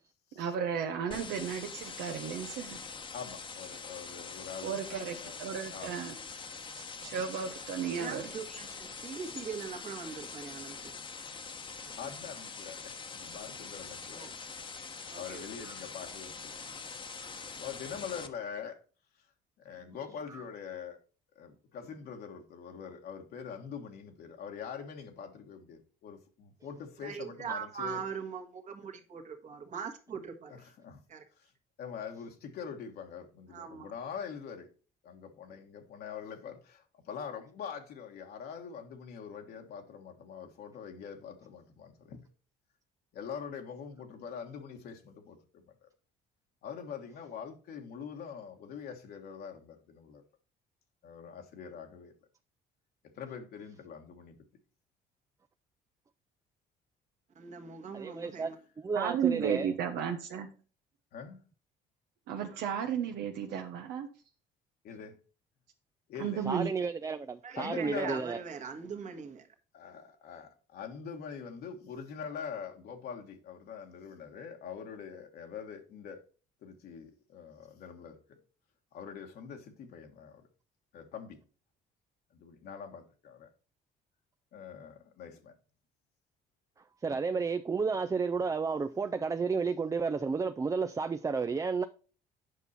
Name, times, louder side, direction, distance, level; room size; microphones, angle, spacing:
voice 1, 0.3-2.8 4.6-6.1 6.7-8.3 58.9-60.5 62.3-64.1 66.2-66.7, right 7 dB, 80° right, 1.0 m, -34 dB
sound 1, 1.1-18.3, left 5 dB, 30° left, 1.1 m, -44 dB
voice 2, 3.1-5.4 5.7-5.9 6.7-7.2 12.0-14.3 15.1-16.5 17.6-18.8 19.6-21.0 21.3-28.0 30.5-31.0 31.4-31.5 31.8-34.7 35.0-42.2 43.1-45.9 46.6-50.2 51.0-52.1 53.1-54.4 61.1-61.4 64.8-65.2 66.1-66.6 67.5-68.2 69.7-76.2 76.6-78.2 78.9-80.5 80.9-81.4 82.3-83.5 84.5-85.5, left 7 dB, 70° left, 1.5 m, -44 dB
voice 3, 8.0-11.0 11.8-11.9 14.1-14.3 15.1-15.7 27.0-30.7 31.1-31.2 33.5-33.9 57.3-58.6 67.4-69.5, right 6 dB, 45° right, 1.6 m, -41 dB
voice 4, 57.9-58.5 58.8-59.7 66.4-68.4 87.0-91.9, right 5 dB, 20° right, 0.4 m, -32 dB
8.3 x 5.4 x 4.2 m
cardioid pair, 110°, 17 cm